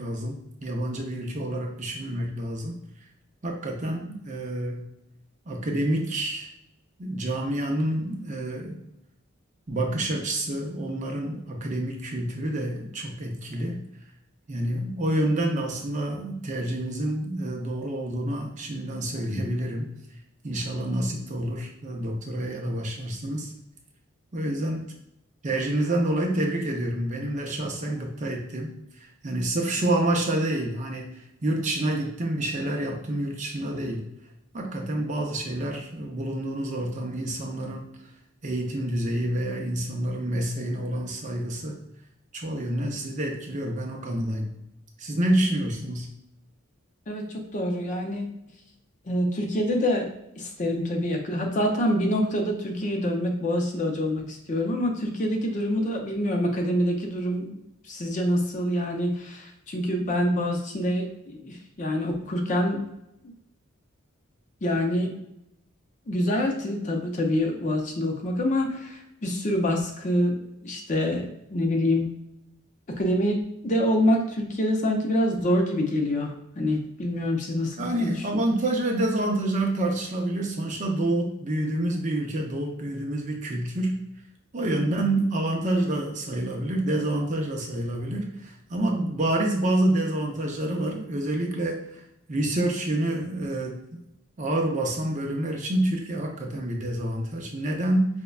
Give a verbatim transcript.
lazım. Yabancı bir ülke olarak düşünmemek lazım. Hakikaten e, akademik camianın e, bakış açısı, onların akademik kültürü de çok etkili. Yani o yönden de aslında tercihimizin e, doğru olduğuna şimdiden söyleyebilirim. İnşallah nasip de olur. Doktoraya da başlarsınız. O yüzden tercihinizden dolayı tebrik ediyorum. Benim de şahsen gıpta ettim. Yani sırf şu amaçla değil. Hani yurt dışına gittim, bir şeyler yaptım, yurt dışında değil. Hakikaten bazı şeyler, bulunduğunuz ortam, insanların eğitim düzeyi veya insanların mesleğine olan saygısı çoğu yönden sizi de etkiliyor. Ben o kanıdayım. Siz ne düşünüyorsunuz? Evet, çok doğru. Yani e, Türkiye'de de isterim tabii yakın. Hatta tam bir noktada Türkiye'ye dönmek, Boğaziçi'de hoca olmak istiyorum ama Türkiye'deki durumu da bilmiyorum. Akademideki durum sizce nasıl? Yani çünkü ben Boğaziçi'nde yani okurken yani güzeldi tabii tabii Boğaziçi'nde okumak ama bir sürü baskı, işte ne bileyim, akademide olmak Türkiye'de sanki biraz zor gibi geliyor. Hani bilmiyorum, siz nasıl Yani düşünüyorsunuz? avantaj ve dezavantajlar tartışılabilir. Sonuçta doğup büyüdüğümüz bir ülke, doğup büyüdüğümüz bir kültür. O yönden avantaj da sayılabilir, dezavantaj da sayılabilir. Ama bariz bazı dezavantajları var. Özellikle research yönü e, ağır basan bölümler için Türkiye hakikaten bir dezavantaj. Neden?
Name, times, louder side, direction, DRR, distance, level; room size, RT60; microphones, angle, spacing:
voice 1, 0.0-2.8 3.4-4.8 5.5-6.5 7.0-8.8 9.7-13.8 14.5-19.9 20.4-23.5 24.3-24.8 25.4-28.7 29.2-34.1 34.5-37.9 38.4-41.8 42.3-44.5 45.0-46.1 77.8-84.0 84.5-92.0 92.3-93.8 94.4-98.1, right 1 dB, 35° right, 1 dB, 0.5 m, -28 dB
voice 2, 47.1-48.3 49.1-57.6 57.9-62.9 63.2-63.3 64.6-65.1 66.1-72.1 72.9-78.3 84.8-84.9, left 1 dB, 35° left, 2 dB, 0.5 m, -26 dB
5.1 x 2.1 x 2.3 m, 0.83 s
head